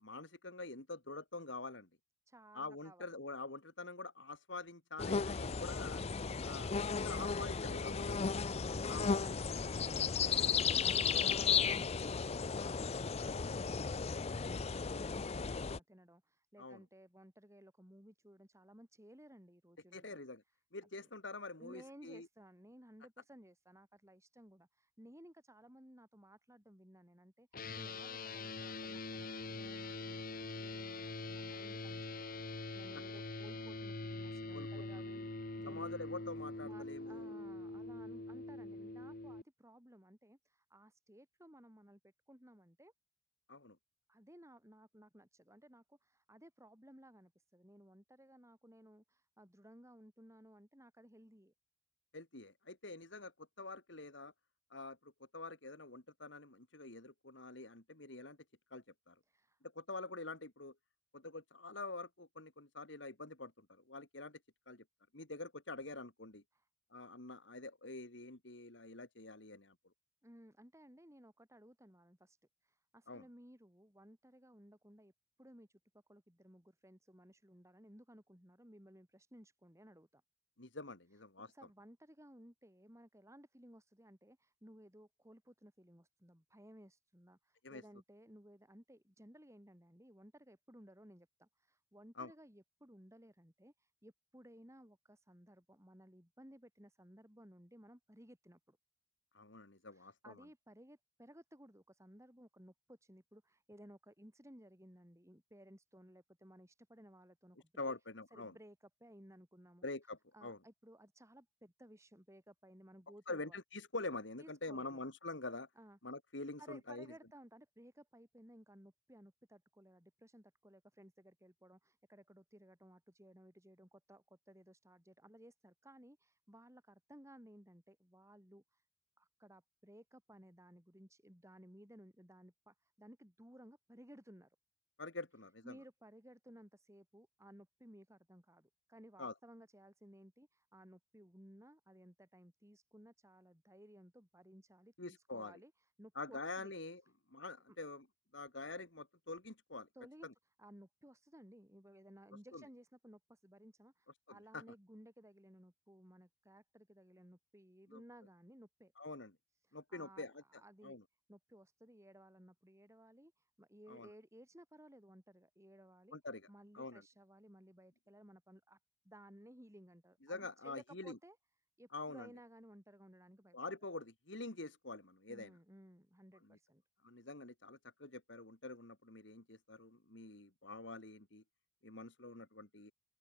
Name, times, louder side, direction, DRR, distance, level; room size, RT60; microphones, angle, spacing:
voice 1, 0.0-1.9 2.5-6.0 6.4-8.3 8.9-9.2 16.6-16.8 19.9-20.4 20.7-22.3 34.5-34.7 35.7-37.3 43.5-43.8 52.1-54.3 54.7-58.4 58.7-59.2 59.6-60.7 61.1-64.4 64.7-64.8 65.1-66.4 66.9-69.7 73.1-73.2 80.6-81.5 87.6-87.8 92.2-92.3 99.3-100.3 107.8-108.5 109.8-110.6 113.3-115.7 116.0-117.1 135.0-135.8 139.2-139.3 145.0-145.6 146.2-147.0 147.3-148.1 148.3-149.9 150.2-150.3 152.5-152.6 154.3-154.6 157.9-158.0 159.0-159.3 159.7-160.4 160.8-161.0 163.9-164.1 166.1-166.5 166.7-167.0 170.2-171.2 171.9-172.3 173.5-175.5 176.4-176.6 177.0-181.4 181.8-182.9, left 3 dB, 65° left, 2.5 m, -46 dB
voice 2, 2.3-3.1 8.7-20.2 20.9-21.1 21.6-35.9 36.6-42.9 44.1-51.5 59.3-59.6 66.5-66.7 70.2-75.1 75.4-80.2 81.1-81.2 81.5-98.8 99.9-107.9 108.3-109.8 110.3-113.6 114.4-115.0 115.8-116.0 116.6-128.8 129.2-134.6 135.6-146.7 149.9-150.3 150.6-158.9 159.6-161.0 161.3-166.2 166.5-168.8 169.0-171.4 171.8-173.6 175.3-176.8, right 1 dB, 15° right, 4.5 m, -60 dB
sound 1, 5.0-15.8, left 6 dB, 30° left, 0.5 m, -35 dB
sound 2, 27.5-39.4, left 2 dB, 45° left, 1.7 m, -44 dB
open air
head